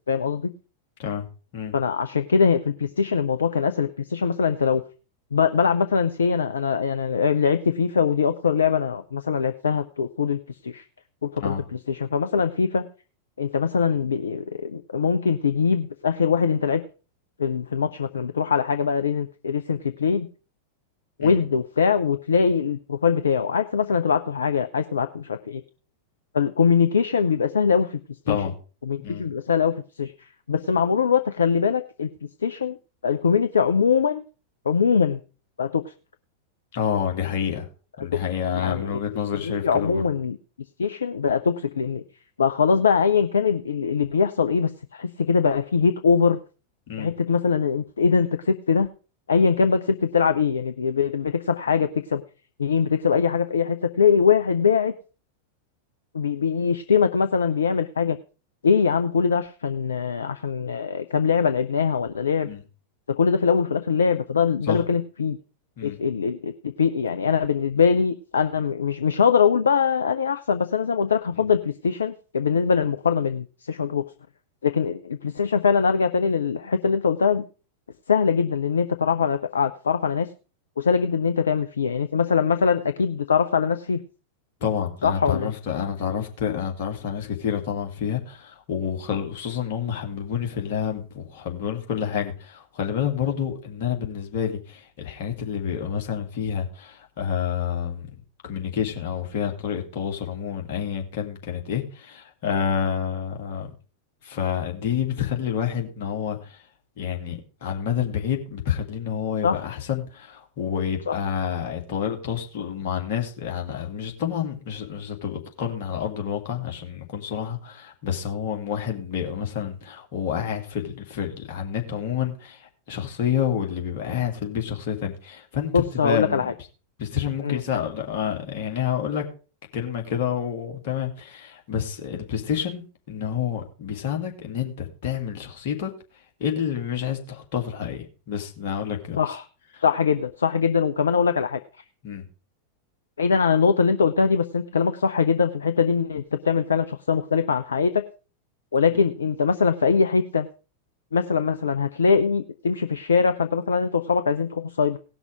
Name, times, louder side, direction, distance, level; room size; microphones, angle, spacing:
voice 1, 0.1-0.5 1.7-4.8 5.3-10.8 11.2-11.5 11.9-12.8 13.4-16.8 17.4-20.3 21.2-25.6 26.3-28.0 28.3-28.4 28.8-32.1 32.4-32.8 33.0-34.2 34.6-35.2 35.6-35.9 38.0-38.2 38.6-39.0 39.4-40.4 40.8-42.0 42.4-46.4 47.0-48.9 49.3-52.2 52.6-54.9 56.1-58.2 58.6-62.5 63.1-65.4 65.8-74.0 74.6-77.4 78.1-80.3 80.8-84.0 85.0-85.5 109.4-109.6 111.1-111.2 125.7-126.5 127.4-127.6 139.2-139.4 139.8-141.8 143.2-148.0 148.7-150.5 151.1-155.0, left 6 dB, 70° left, 0.6 m, -22 dB
voice 2, 36.7-37.7 38.0-40.1 46.9-47.1 62.5-62.6 64.6-64.8 65.8-66.0 84.6-98.1 98.4-103.7 104.2-106.6 107.0-126.5 127.0-129.2 129.7-135.9 136.4-139.2 139.8-139.9 142.0-142.2 148.9-149.0, left 8 dB, 50° left, 2.5 m, -28 dB
17.5 x 6.1 x 5.0 m
figure-of-eight pair, 90°, 0 cm